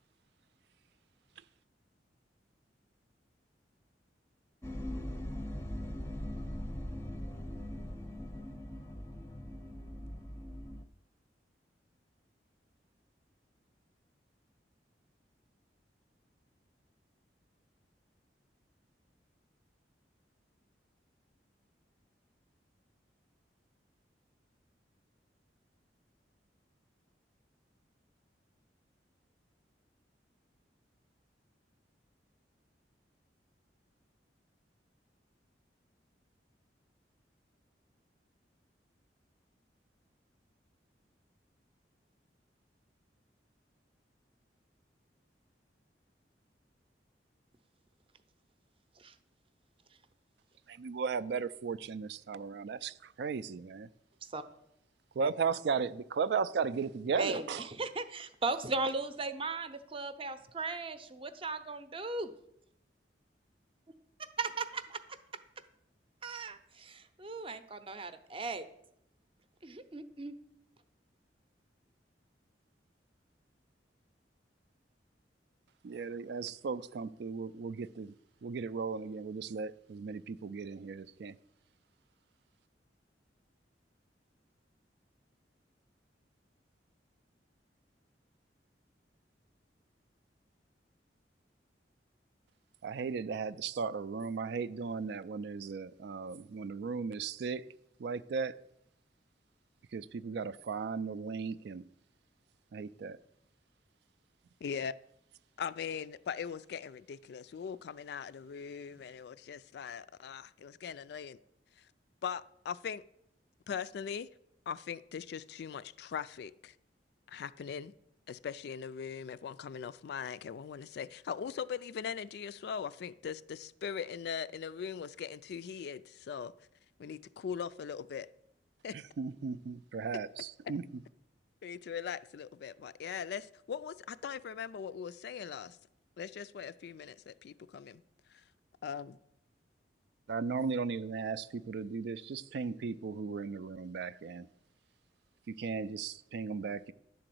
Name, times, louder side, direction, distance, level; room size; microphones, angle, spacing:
sound 1, 4.6-10.8, left 1 dB, 15° left, 0.6 m, -41 dB
voice 1, 50.7-53.9 55.2-57.6 75.8-78.1 78.4-81.4 92.8-97.7 98.0-98.6 99.9-101.9 102.7-103.2 128.9-130.8 140.3-144.5 145.5-146.9, right 5 dB, 65° right, 0.4 m, -36 dB
voice 2, 57.1-62.3 64.4-65.0 66.2-68.6 69.6-70.3, right 3 dB, 30° right, 0.6 m, -37 dB
voice 3, 104.6-104.9 105.6-111.4 111.8-111.9 112.2-113.0 113.7-114.3 114.7-116.8 117.3-117.9 118.3-126.5 127.0-128.3 128.8-129.0 131.6-135.8 136.2-138.0 138.3-138.4 138.8-139.2, left 7 dB, 65° left, 0.3 m, -40 dB
10.5 x 3.9 x 7.6 m
head